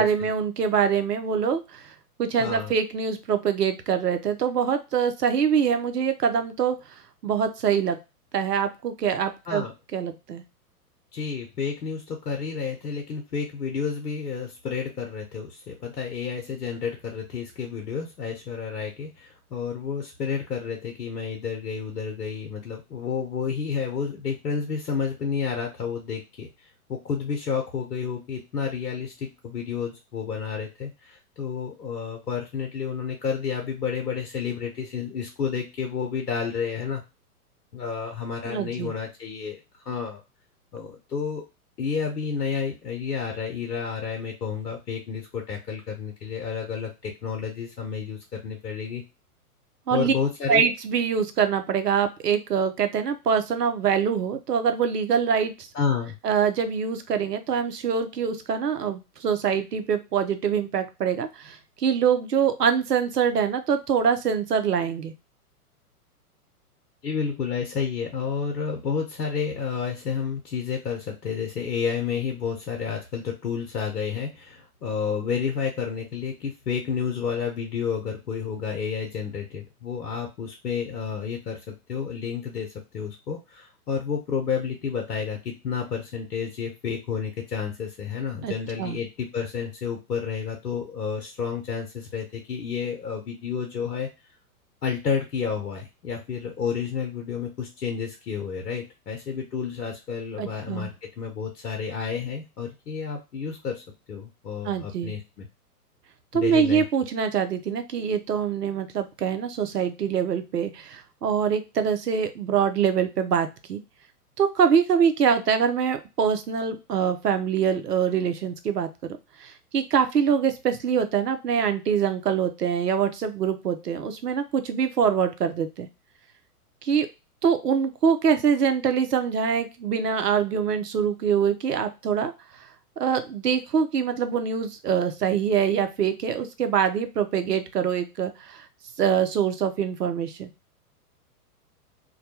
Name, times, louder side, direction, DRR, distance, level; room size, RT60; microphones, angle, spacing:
voice 1, 0.0-1.9 2.2-6.8 7.2-8.0 8.3-9.7 9.9-10.4 38.5-38.9 49.9-50.1 50.5-55.5 56.2-65.1 88.4-88.5 88.8-89.0 100.4-100.9 104.6-105.1 106.3-113.8 114.4-125.9 126.8-127.1 127.4-132.7 133.0-138.7 139.0-140.5, right 7 dB, 90° right, 8 dB, 0.6 m, -24 dB
voice 2, 2.4-2.7 9.5-9.7 11.1-37.0 37.7-39.6 39.9-40.2 40.7-41.4 41.8-49.0 49.9-50.7 55.7-56.2 67.0-94.1 94.8-100.9 101.2-105.5 106.3-106.8, left 6 dB, 85° left, 2 dB, 0.7 m, -30 dB
2.2 x 2.2 x 2.8 m, 0.26 s
hypercardioid pair, 115°, 46 cm